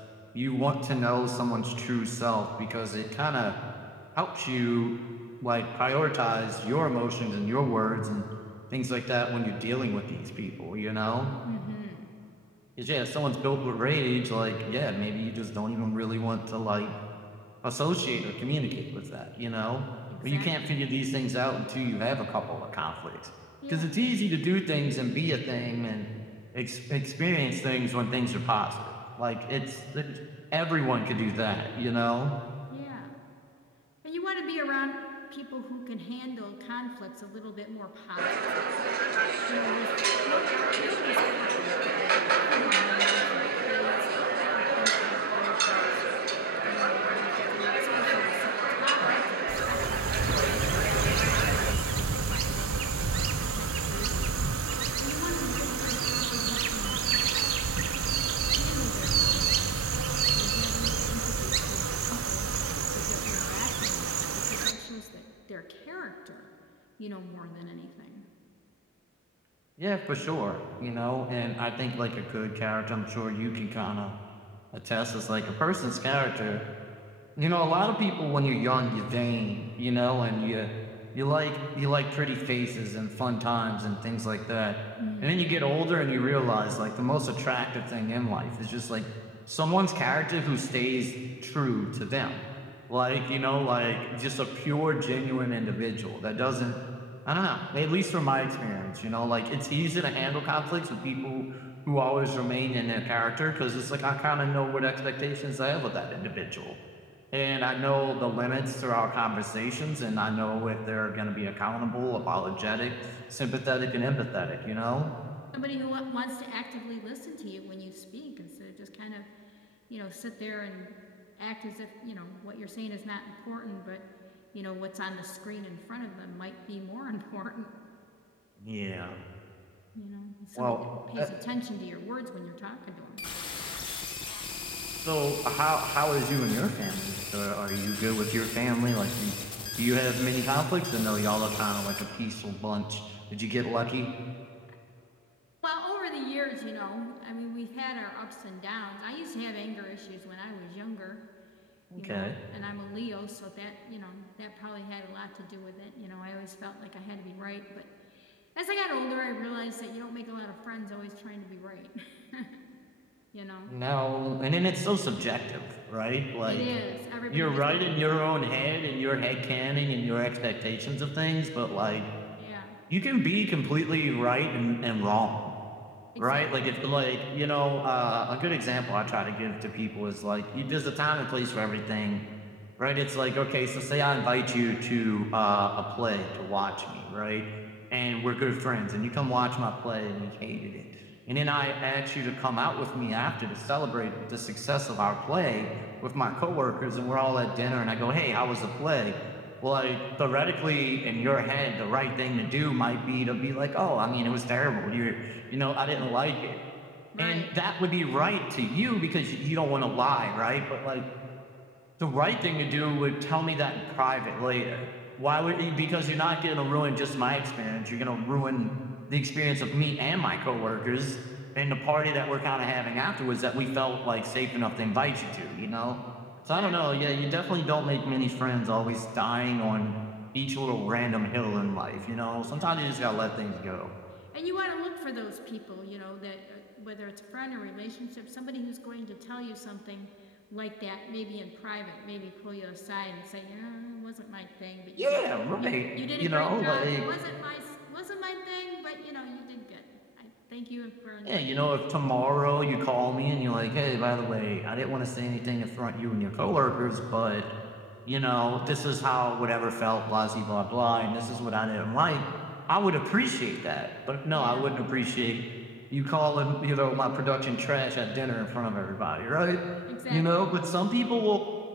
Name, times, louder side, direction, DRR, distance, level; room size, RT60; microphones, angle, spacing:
voice 1, 0.3-3.5 4.1-4.9 5.4-8.2 8.7-11.3 12.8-16.9 17.6-19.8 20.2-23.2 23.7-26.0 26.5-30.2 30.5-32.4 69.8-74.1 74.7-76.6 77.4-80.7 81.1-84.7 85.2-89.0 89.5-91.1 91.4-92.4 92.9-96.8 97.3-106.8 107.3-115.1 128.6-129.3 130.5-130.8 131.2-131.3 135.0-139.3 139.8-144.1 151.9-152.3 163.7-166.6 167.3-172.0 172.9-175.3 176.2-182.2 182.8-187.6 187.9-190.8 191.3-195.7 196.0-199.2 199.6-206.6 207.2-211.0 212.0-214.9 215.2-218.7 219.1-221.2 221.5-226.0 226.5-229.9 230.3-234.0 245.0-245.8 246.2-247.0 251.2-257.5 258.1-262.2 262.7-265.4 265.9-269.6 270.1-271.4, right 1 dB, 15° right, 6 dB, 1.7 m, -29 dB
voice 2, 11.5-12.1 20.1-20.8 23.6-23.9 32.7-33.2 34.0-39.0 39.2-39.9 40.2-44.2 44.5-52.8 53.5-54.6 55.0-57.0 58.5-62.5 62.9-66.5 67.0-68.2 85.0-85.6 115.5-119.3 119.9-120.9 121.4-124.0 124.5-127.7 129.9-133.2 145.6-151.2 152.0-157.8 158.1-162.5 163.3-163.7 166.5-168.0 172.4-172.8 176.1-176.8 190.5-190.8 206.0-206.1 207.1-207.5 226.4-227.1 232.4-232.8 234.3-245.2 245.6-249.9 250.2-251.7 264.3-264.7 269.9-270.5, left 2 dB, 60° left, 6 dB, 2.0 m, -39 dB
sound 1, 38.2-51.7, right 5 dB, 45° right, 0.8 m, -27 dB
sound 2, 49.5-64.7, right 6 dB, 90° right, 0.9 m, -29 dB
sound 3, 133.2-142.0, left 5 dB, 25° left, 1.8 m, -37 dB
24.5 x 17.5 x 9.3 m, 2.6 s
head